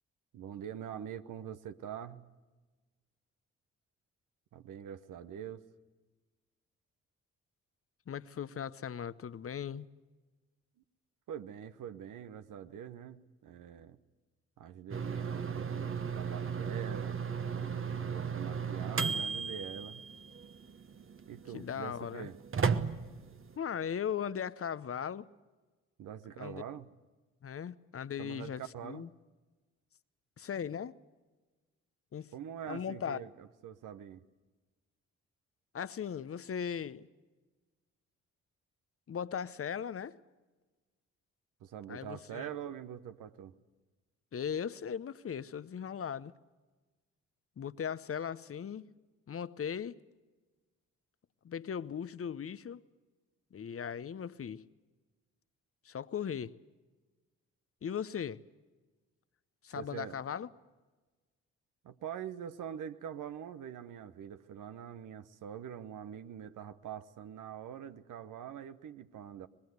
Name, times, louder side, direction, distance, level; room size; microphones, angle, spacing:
voice 1, 0.3-2.2 4.5-5.6 11.3-14.0 14.6-20.0 21.3-22.4 26.0-26.9 28.2-29.1 32.3-34.2 41.6-43.5 59.7-60.2 61.8-69.5, right 9 dB, 65° right, 1.0 m, -44 dB
voice 2, 8.1-9.9 21.5-22.3 23.6-25.3 26.4-26.6 27.4-29.1 30.4-30.9 32.1-32.3 32.7-33.2 35.7-37.1 39.1-40.2 41.9-42.5 44.3-46.3 47.6-48.9 49.3-49.9 51.4-52.8 53.5-54.6 55.8-56.5 57.8-58.4 59.6-60.5, left 8 dB, 40° left, 0.9 m, -38 dB
sound 1, 14.9-23.6, right 6 dB, 40° right, 1.2 m, -36 dB
24.5 x 20.0 x 8.1 m
hypercardioid pair, 45°, 34 cm